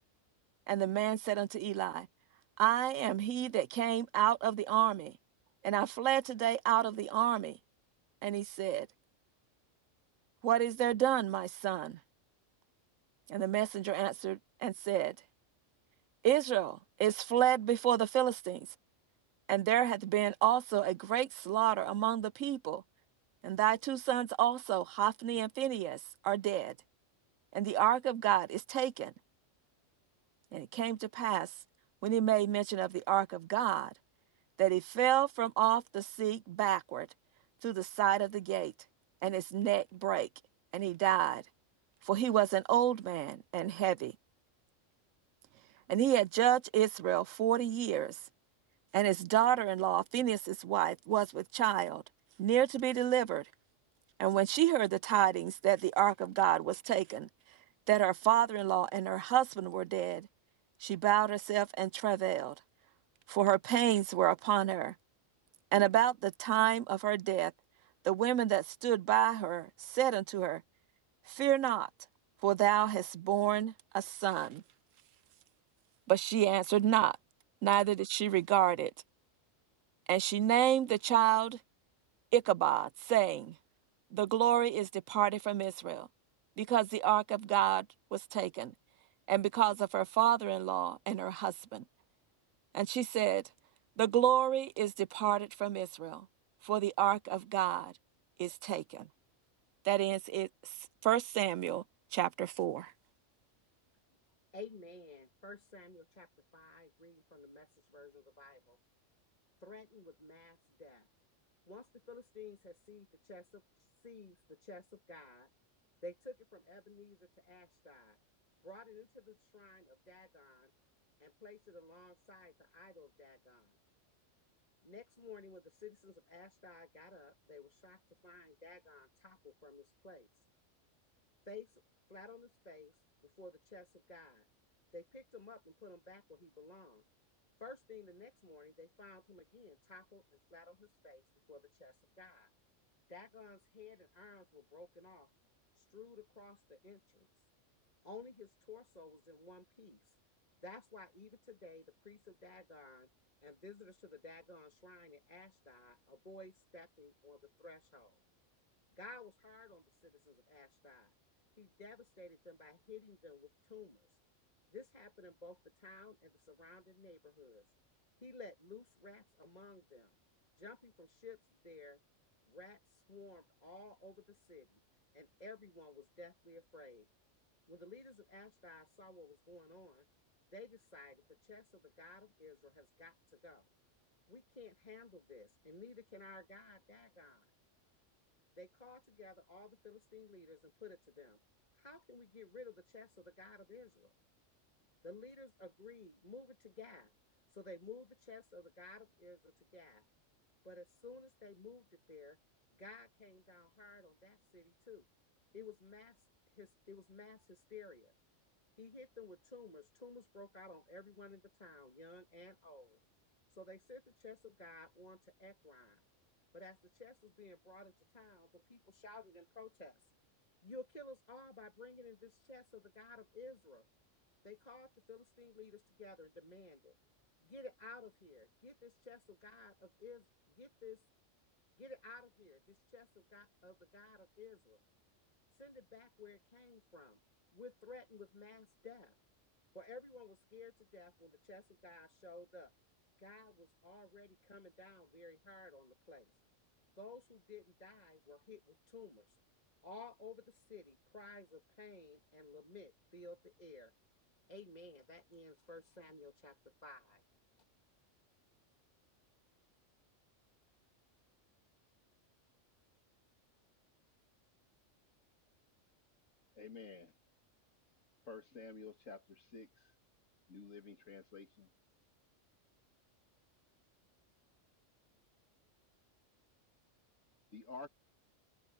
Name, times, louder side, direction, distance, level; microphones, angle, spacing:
voice 1, 0.7-2.1 2.6-5.1 5.6-7.6 8.2-8.9 10.4-12.0 13.3-15.2 16.2-18.7 19.5-22.8 23.4-26.0 26.2-26.7 27.5-29.1 30.5-31.5 32.0-33.9 34.6-37.1 37.6-38.7 39.2-40.3 40.7-41.4 42.0-44.1 45.9-48.2 48.9-52.0 52.4-53.4 54.2-57.3 57.9-60.3 60.8-62.5 63.3-64.9 65.7-67.5 68.0-70.6 71.3-71.9 72.4-74.6 76.1-77.2 77.6-78.9 80.1-81.6 82.3-83.5 84.1-86.1 86.6-87.9 88.1-88.7 89.3-91.8 92.7-93.4 94.0-96.3 96.6-97.9 98.4-99.1 99.8-100.7 101.0-101.8 102.1-102.9, right 13 dB, 90° right, 1.0 m, -30 dB
voice 2, 104.5-108.8 109.6-111.1 111.7-115.5 116.0-118.2 118.6-120.7 121.2-123.7 124.8-130.3 131.5-131.8 132.1-134.5 134.9-137.0 137.6-140.2 140.5-141.2 141.5-142.5 143.1-145.3 145.8-147.3 148.0-150.1 150.6-153.1 153.4-158.2 158.9-161.1 161.6-164.0 164.7-167.6 168.2-170.1 170.6-172.0 172.5-174.8 175.1-177.1 177.7-180.0 180.5-183.7 184.3-187.5 188.6-191.4 191.7-194.1 195.0-197.1 197.5-200.0 200.6-202.4 202.8-205.1 205.5-206.2 206.6-208.1 208.8-213.0 213.5-216.0 216.5-220.0 220.6-223.9 224.4-227.0 227.4-231.0 231.8-234.8 235.5-237.2 237.5-239.1 239.7-242.7 243.2-246.3 247.0-249.4 249.8-253.9 254.5-256.6 256.8-257.2, left 3 dB, 35° left, 2.2 m, -54 dB
voice 3, 266.5-267.1 268.2-270.0 270.5-271.7 277.5-277.9, left 4 dB, 90° left, 2.5 m, -51 dB
omnidirectional pair, 1.3 m